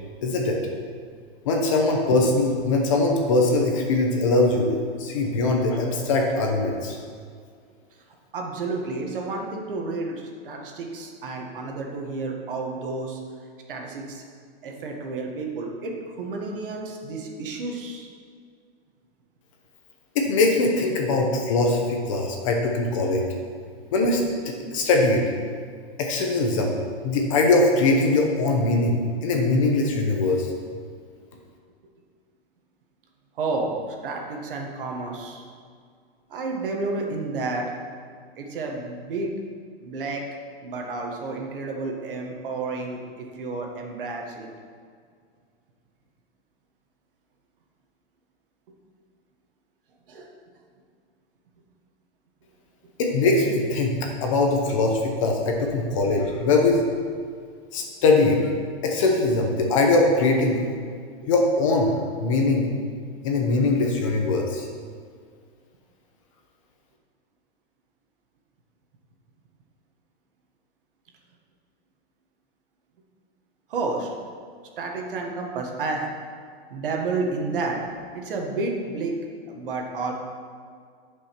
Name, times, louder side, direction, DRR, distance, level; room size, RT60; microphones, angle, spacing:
voice 1, 0.2-0.6 1.4-7.0 20.1-23.3 23.9-25.2 26.0-26.8 27.0-30.5 53.0-56.8 57.7-58.4 58.8-60.6 61.3-61.9 62.2-62.7 63.2-64.7, left 2 dB, 30° left, 1 dB, 1.0 m, -21 dB
voice 2, 8.3-13.2 13.7-14.2 14.6-18.1 33.3-33.8 34.0-35.4 36.3-37.7 38.4-39.3 39.8-40.2 40.6-44.5 50.1-50.3 61.2-61.3 73.7-74.1 74.8-76.1 76.7-79.1 79.5-80.1, right 3 dB, 55° right, 1 dB, 1.7 m, -31 dB
10.0 x 5.5 x 6.0 m, 2.1 s
supercardioid pair, 180°, 31 cm